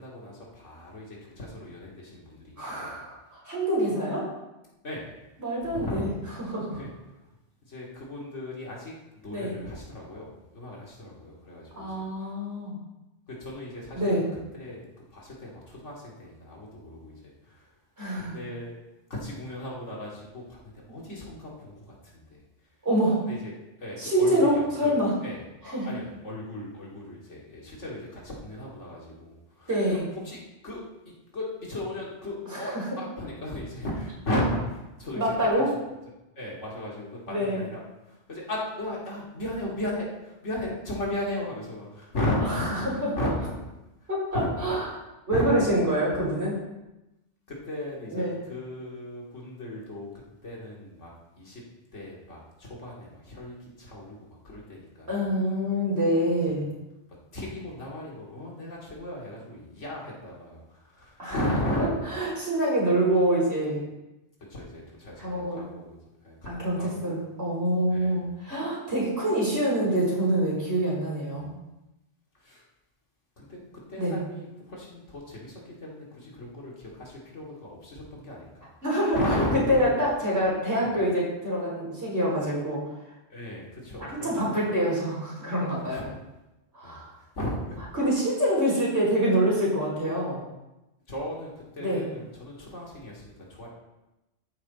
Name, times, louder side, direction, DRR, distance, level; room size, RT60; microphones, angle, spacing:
voice 1, 0.0-3.0 4.8-5.1 5.7-6.1 6.7-6.9 7.7-11.9 13.4-14.1 14.5-14.8 15.1-17.6 18.1-18.7 19.1-21.8 22.1-22.4 23.2-23.5 23.8-24.9 25.2-25.4 25.8-30.0 30.2-30.4 30.6-30.8 31.3-35.7 36.4-37.8 38.1-42.9 43.2-43.3 44.3-44.5 45.3-45.5 47.5-50.1 50.4-51.1 51.4-51.6 51.9-54.2 54.4-55.2 56.5-56.7 57.3-60.6 60.9-61.9 64.5-66.0 66.2-67.2 67.9-68.3 71.4-71.5 72.4-72.6 73.4-73.6 73.9-78.7 79.1-79.8 80.8-81.0 83.3-84.6 85.9-86.1 86.8-87.0 87.4-87.8 91.1-93.7, left 1 dB, 85° left, -3 dB, 2.7 m, -35 dB
voice 2, 2.6-4.3 5.4-6.1 6.4-6.8 9.3-9.5 11.8-12.8 13.9-14.3 18.0-18.4 22.8-23.3 24.0-25.1 25.6-25.9 29.7-30.1 32.5-32.8 35.1-35.7 37.3-37.6 42.4-43.1 44.1-44.8 45.3-46.6 48.0-48.4 55.1-56.7 61.2-61.4 62.1-63.8 65.2-65.7 66.4-71.5 74.0-74.2 78.8-79.2 79.7-82.8 84.0-86.0 86.7-87.1 87.9-90.4 91.8-92.0, right 1 dB, 65° right, -5 dB, 4.3 m, -26 dB
13.5 x 5.9 x 4.1 m, 0.97 s
omnidirectional pair, 1.2 m